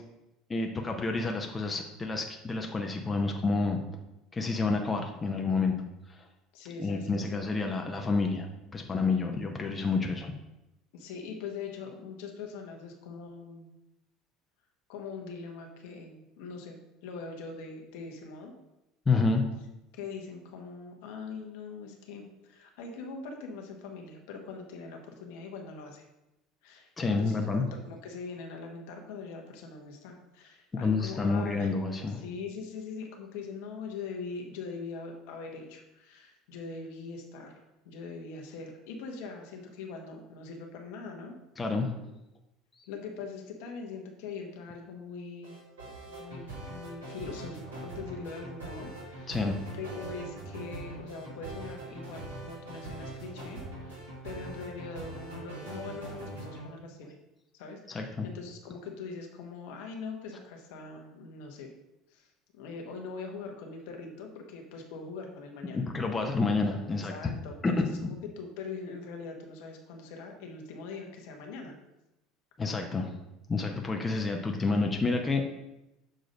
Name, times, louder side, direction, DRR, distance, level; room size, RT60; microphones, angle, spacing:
voice 1, 0.5-3.8 4.3-5.7 6.8-8.5 8.7-10.3 19.1-19.5 27.0-27.6 30.7-32.2 41.6-42.0 49.3-49.6 57.9-58.3 65.7-67.3 67.6-67.7 68.0-68.1 72.6-73.2 73.5-75.5, left 3 dB, 25° left, 3 dB, 0.8 m, -29 dB
voice 2, 6.5-7.4 10.9-13.7 14.9-18.5 19.9-26.0 26.6-31.7 32.2-41.4 42.9-45.6 46.1-49.4 49.7-57.2 57.5-61.7 62.1-65.8 67.0-71.8, left 4 dB, 65° left, 2 dB, 1.1 m, -42 dB
sound 1, 45.4-56.7, right 1 dB, 80° right, 2.0 m, -42 dB
6.7 x 3.9 x 5.1 m, 0.92 s
figure-of-eight pair, 65°, 0 cm